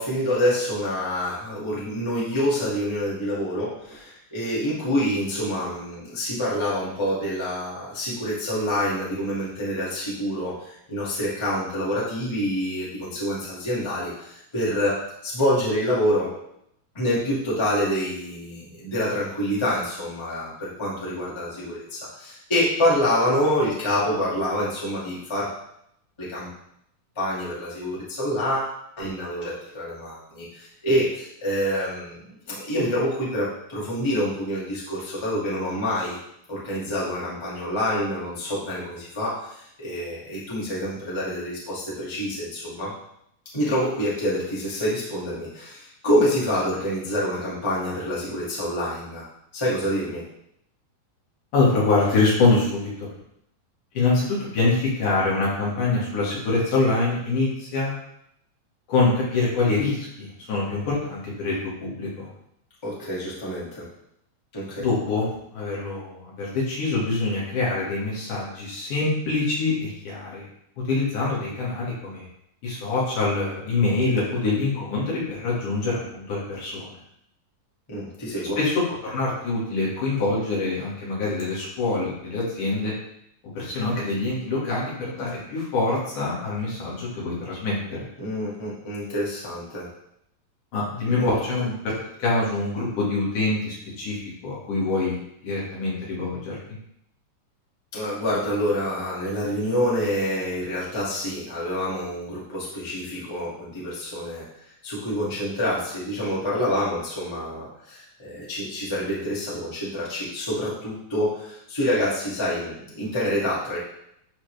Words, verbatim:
Ho finito adesso una or noiosa riunione di lavoro, ehm, in cui insomma, mhmm, si parlava un po' della sicurezza online, di come mantenere al sicuro i nostri account lavorativi e di conseguenza aziendali, per svolgere il lavoro nel più totale dei della tranquillità insomma, per quanto riguarda la sicurezza. E parlavano il capo parlava insomma di far le campagne per la sicurezza online, avevo letto tra le mani e, ehm, io mi trovo qui per approfondire un pochino il discorso, dato che non ho mai organizzato una campagna online, non so bene come si fa, ehm, e tu mi sai sempre dare delle risposte precise insomma, mi trovo qui a chiederti se sai rispondermi: come si fa ad organizzare una campagna per la sicurezza online? Sai cosa dirmi? Allora, guarda, ti rispondo subito. Innanzitutto, pianificare una campagna sulla sicurezza online inizia con capire quali rischi sono più importanti per il tuo pubblico. Okay, certamente. Okay. Dopo averlo aver deciso, bisogna creare dei messaggi semplici e chiari, utilizzando dei canali come i social, email o degli incontri per raggiungere appunto le persone. Mh, ti seguo. Spesso può tornarti utile coinvolgere anche magari delle scuole, delle aziende o persino anche degli enti locali per dare più forza al messaggio che vuoi trasmettere. Mh, mh, mh, interessante. Ma dimmi un po', c'è un per caso un gruppo di utenti specifico a cui vuoi direttamente rivolgerti? Uhm, guarda allora, nella riunione in realtà sì, avevamo un gruppo specifico di persone su cui concentrarsi. Diciamo parlavamo insomma, ehm, ci ci sarebbe interessato concentrarci soprattutto sui ragazzi, sai, in tenera età, tra i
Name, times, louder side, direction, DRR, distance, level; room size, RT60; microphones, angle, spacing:
voice 1, 0.0-16.3 16.9-25.5 26.2-26.5 27.2-36.2 36.5-42.9 43.5-49.3 49.5-50.3 62.8-63.9 64.5-64.8 77.9-78.6 88.2-89.9 91.2-91.3 97.9-113.8, equal, 10° left, -8 dB, 2.0 m, -27 dB
voice 2, 51.5-53.1 53.9-57.9 58.9-62.3 64.8-65.3 65.5-70.5 70.8-72.3 72.6-77.0 78.6-82.9 83.6-88.1 90.7-94.2 94.4-95.2 95.4-96.6, left 3 dB, 70° left, -6 dB, 3.7 m, -25 dB
11.0 x 4.5 x 3.5 m, 0.76 s
omnidirectional pair, 3.9 m